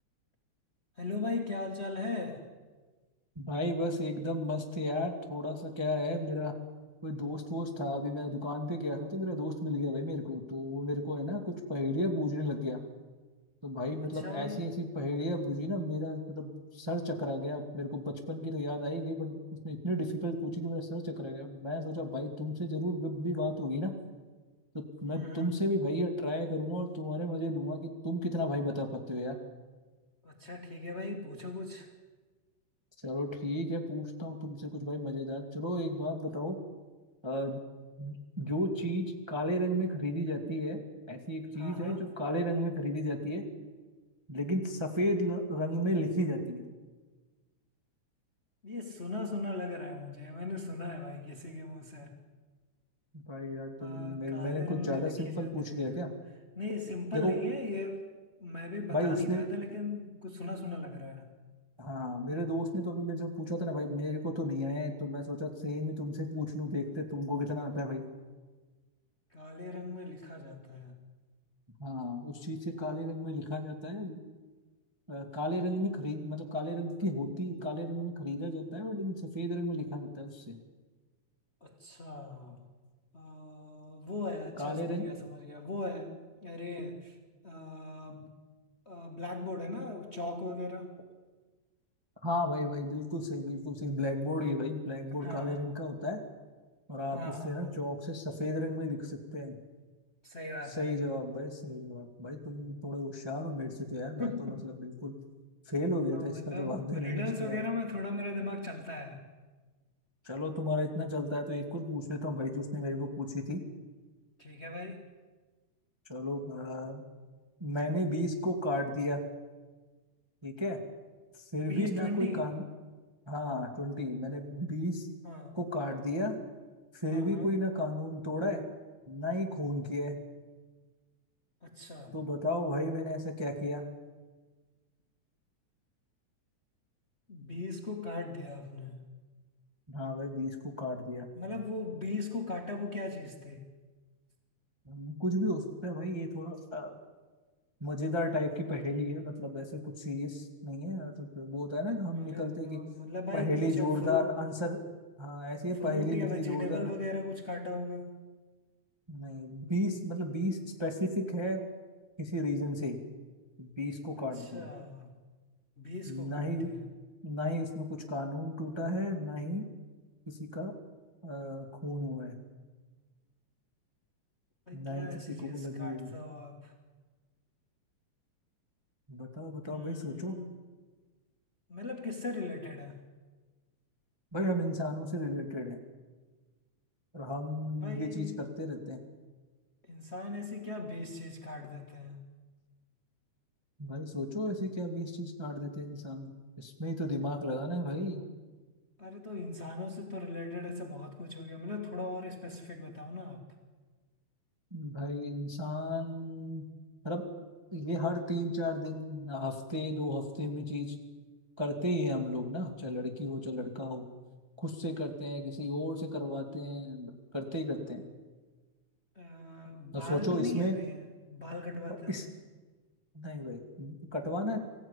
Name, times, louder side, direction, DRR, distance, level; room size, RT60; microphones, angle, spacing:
voice 1, 1.0-2.5 14.1-14.6 25.1-25.5 30.2-31.9 41.6-42.0 48.6-52.1 53.8-55.9 56.6-58.0 58.4-61.3 69.3-70.9 81.6-82.6 83.1-86.1 86.4-87.2 87.4-88.3 88.9-90.9 95.2-95.8 97.1-97.8 100.2-101.0 104.2-104.6 106.1-109.2 114.4-115.0 121.6-122.5 125.2-125.5 127.1-127.5 131.6-132.1 137.3-139.0 141.4-143.6 152.1-154.2 155.8-158.1 164.4-165.1 165.8-166.9 174.7-176.7 179.7-180.6 181.7-183.0 187.8-188.4 189.8-192.2 199.0-203.4 219.2-222.2, left 3 dB, 25° left, 4 dB, 1.8 m, -39 dB
voice 2, 3.3-6.5 7.0-12.8 13.6-19.4 19.6-23.9 24.7-29.4 33.0-36.6 37.2-37.6 38.0-40.8 41.1-43.4 44.3-46.7 53.3-56.1 57.1-57.3 58.9-59.4 61.8-68.0 71.8-74.2 75.1-80.5 84.6-85.0 92.2-96.2 96.9-97.2 97.4-99.5 100.7-105.1 105.7-107.6 110.2-113.6 116.1-117.0 117.6-119.2 120.4-120.8 121.3-122.6 123.3-125.1 125.5-126.4 126.9-128.6 129.1-130.2 132.1-133.9 139.9-141.3 144.8-146.9 147.8-152.8 153.3-154.8 155.2-156.9 159.1-161.6 162.2-163.0 163.6-164.7 166.1-166.7 167.2-169.6 170.3-170.7 171.2-172.3 174.7-176.1 179.1-180.4 184.3-185.8 187.1-189.0 193.8-196.3 196.6-198.2 204.7-206.7 207.0-207.2 207.7-210.9 211.6-214.0 214.6-218.0 219.9-220.7 222.1-222.2 223.1-224.6, left 1 dB, 10° right, 2 dB, 1.7 m, -34 dB
24.5 x 15.5 x 9.9 m, 1.3 s
omnidirectional pair, 3.4 m